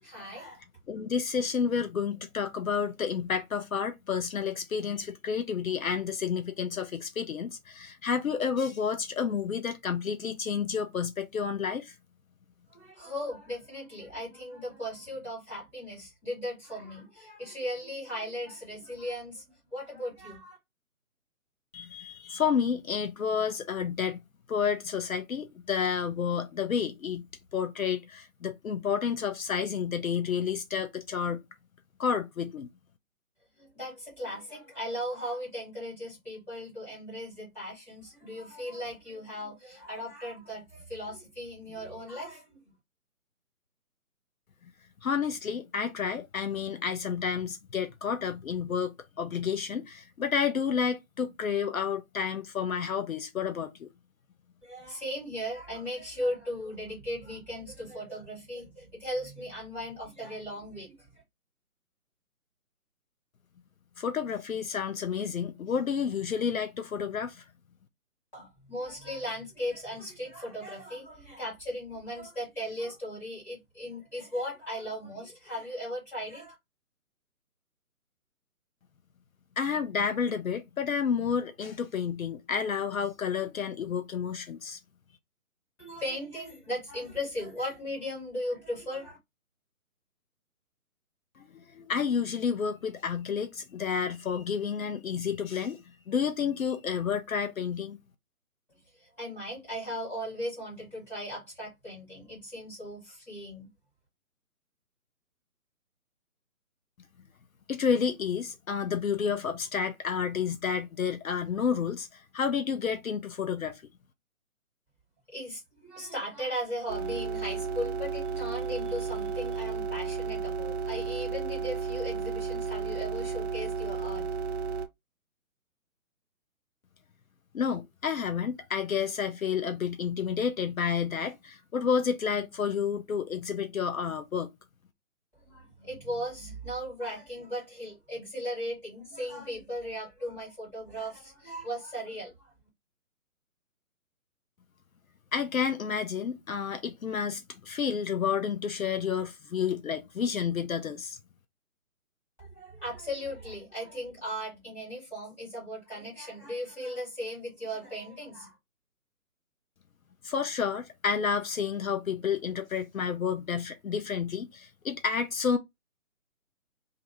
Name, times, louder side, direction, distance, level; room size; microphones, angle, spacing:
voice 1, 0.0-0.6 12.7-19.4 19.7-20.6 33.6-42.7 54.6-61.1 68.3-76.5 85.8-89.2 98.9-103.7 115.3-124.3 135.3-142.5 152.4-158.5, equal, 5° left, 1.4 m, -37 dB
voice 2, 0.9-11.9 21.7-24.2 24.5-27.3 27.5-31.4 32.0-32.7 45.0-53.9 64.0-67.4 79.6-84.8 91.5-98.0 107.7-113.8 127.5-134.5 145.3-151.2 160.2-165.6, left 7 dB, 65° left, 0.7 m, -30 dB
sound 1, 116.9-124.9, right 5 dB, 50° right, 0.5 m, -33 dB
2.6 x 2.5 x 4.0 m
hypercardioid pair, 160°, 44 cm